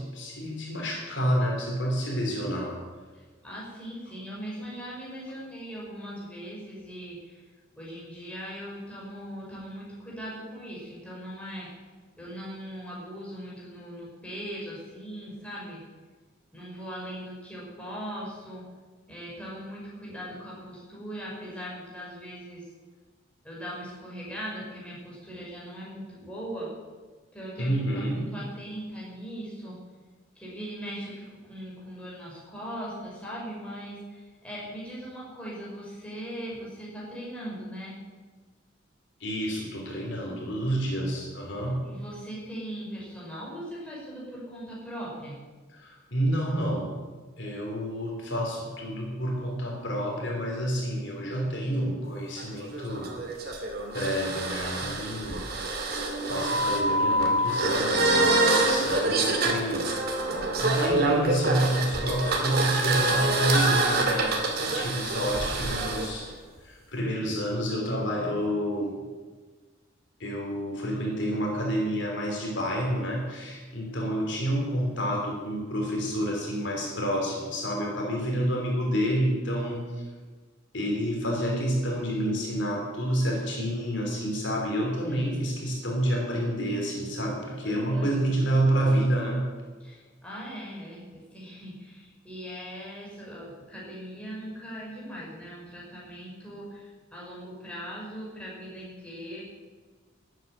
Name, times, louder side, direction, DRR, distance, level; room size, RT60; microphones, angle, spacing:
voice 1, 0.0-2.8 27.6-28.2 39.2-41.8 45.7-46.9 47.4-53.1 53.5-53.6 53.9-55.4 56.3-60.2 60.6-66.3 66.6-69.0 70.2-80.0 80.7-89.5, equal, 60° left, 0 dB, 3.6 m, -29 dB
voice 2, 3.1-7.4 7.8-11.7 12.2-15.8 16.5-18.7 19.1-22.6 23.4-26.7 27.3-29.8 30.4-38.0 41.5-45.4 85.1-85.4 87.6-88.1 89.8-99.4, equal, 5° left, -5 dB, 5.5 m, -40 dB
sound 1, 52.4-66.1, right 2 dB, 50° right, 2.5 m, -26 dB
13.0 x 9.1 x 9.0 m, 1.4 s
head